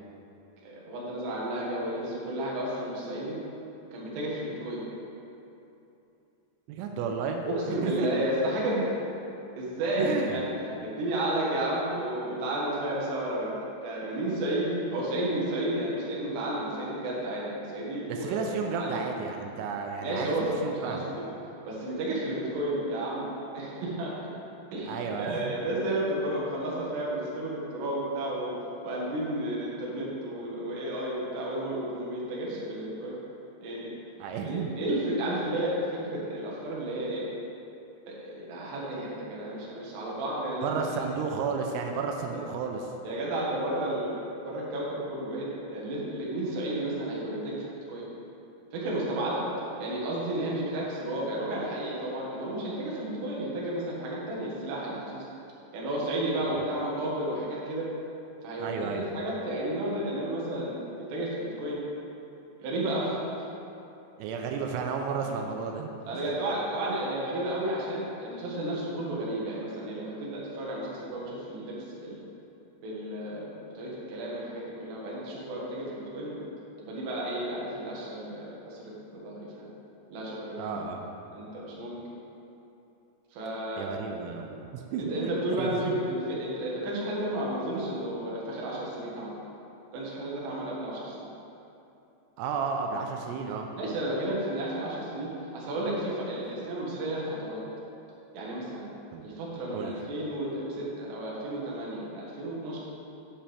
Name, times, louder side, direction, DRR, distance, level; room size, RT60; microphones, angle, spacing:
voice 1, 0.6-3.4 3.9-4.8 7.5-8.9 9.6-13.5 13.8-18.5 18.8-19.1 20.0-21.2 21.7-24.1 24.7-28.6 28.8-33.1 33.6-33.9 34.4-37.3 38.1-40.9 43.0-48.1 48.7-49.5 49.8-55.3 55.7-57.9 58.4-60.8 61.1-61.8 62.6-63.2 66.0-72.2 72.8-76.4 76.8-79.7 80.1-80.8 81.3-82.0 83.3-83.9 85.0-89.4 89.9-91.2 93.8-97.6 98.3-98.9 99.2-102.8, right 1 dB, 65° right, -5 dB, 3.2 m, -32 dB
voice 2, 6.7-8.1 10.0-10.4 18.1-21.0 24.9-25.5 34.2-34.7 40.6-42.9 56.5-56.7 58.6-59.1 64.2-66.3 80.6-81.0 83.8-86.0 92.4-93.7 99.1-99.3 99.7-100.0, right 5 dB, 90° right, 2 dB, 3.3 m, -33 dB
10.0 x 7.5 x 3.4 m, 2.8 s
omnidirectional pair, 6.0 m